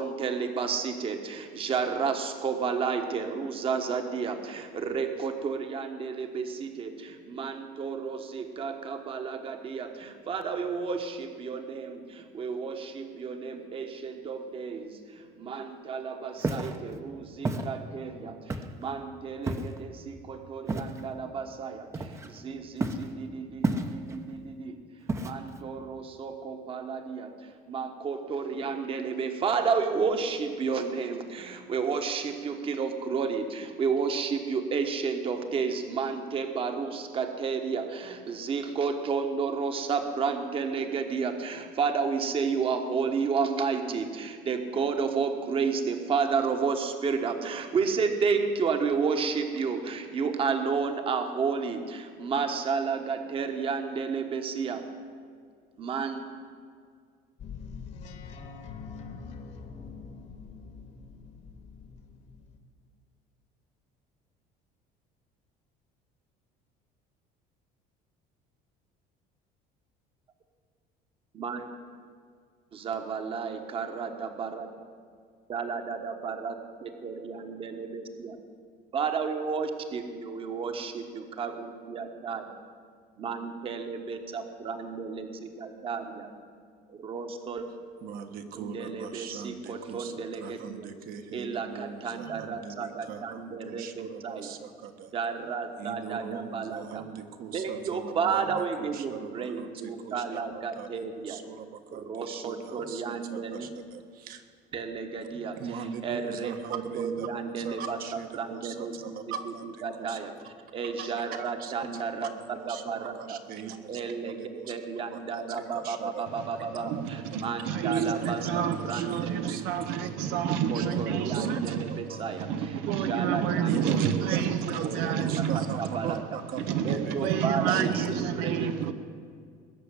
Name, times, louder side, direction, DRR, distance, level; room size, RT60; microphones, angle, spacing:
voice 1, 0.0-24.8 25.2-54.8 55.8-56.2 71.3-71.7 72.7-74.7 75.5-78.4 78.9-82.5 83.2-86.3 86.9-87.7 88.6-90.9 91.3-94.5 95.1-97.0 97.5-101.4 101.9-103.7 104.7-105.6 106.0-108.0 108.3-109.2 109.8-110.3 110.7-113.4 113.9-119.5 120.7-122.5 123.1-124.1 124.8-126.2 126.8-128.9, right 5 dB, 30° right, 6 dB, 1.3 m, -32 dB
Walk footsteps, 16.4-16.8 17.4-17.7 18.5-18.8 19.5-19.8 20.7-21.0 21.9-22.4 22.8-23.1 23.6-24.2 25.1-25.6, right 2 dB, 15° right, 0.8 m, -30 dB
sound 1, 57.4-62.6, left 5 dB, 40° left, 1.4 m, -44 dB
voice 2, 88.0-95.1 95.8-104.4 105.3-110.2 110.8-115.4 115.7-116.2 116.5-118.5 118.9-120.2 120.6-121.0 121.3-121.6 121.9-122.3 123.7-124.5 124.7-127.3 127.5-128.2 128.8-128.9, right 7 dB, 55° right, 7 dB, 1.5 m, -41 dB
voice 3, 116.3-126.2 126.5-128.9, right 8 dB, 90° right, 8 dB, 1.0 m, -29 dB
20.5 x 6.9 x 9.9 m, 2.1 s
cardioid pair, 160°, 18 cm